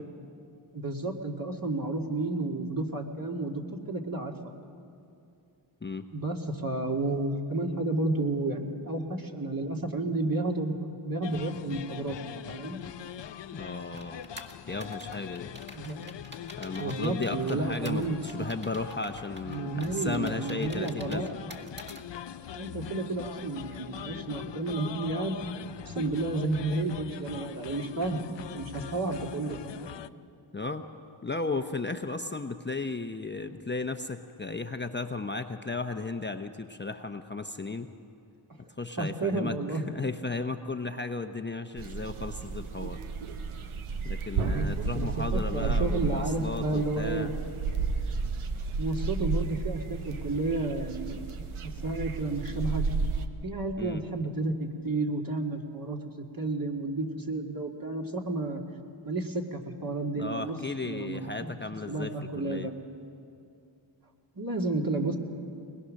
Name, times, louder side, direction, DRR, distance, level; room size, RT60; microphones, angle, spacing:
voice 1, 0.7-4.5 6.1-10.8 11.0-12.8 15.7-16.0 16.8-18.2 19.5-21.3 22.5-25.4 25.9-29.9 39.0-39.9 44.4-47.3 48.8-51.2 51.6-52.8 53.4-56.0 56.3-58.6 59.0-60.6 60.8-61.5 61.9-62.7 64.4-65.2, right 2 dB, 45° right, 1 dB, 2.3 m, -31 dB
sound 1, 11.2-30.1, left 10 dB, 60° left, 0.7 m, -42 dB
voice 2, 13.5-14.2 14.6-15.5 16.6-21.4 30.5-30.9 31.2-37.9 38.8-43.0 44.0-47.3 53.8-54.0 60.1-62.7, left 3 dB, 20° left, 6 dB, 0.8 m, -35 dB
sound 2, 13.9-22.0, equal, 20° right, 1.7 m, -48 dB
at the farm, 41.8-53.3, right 4 dB, 90° right, 1.1 m, -32 dB
21.5 x 20.5 x 6.5 m, 2.6 s
cardioid pair, 55°, 49 cm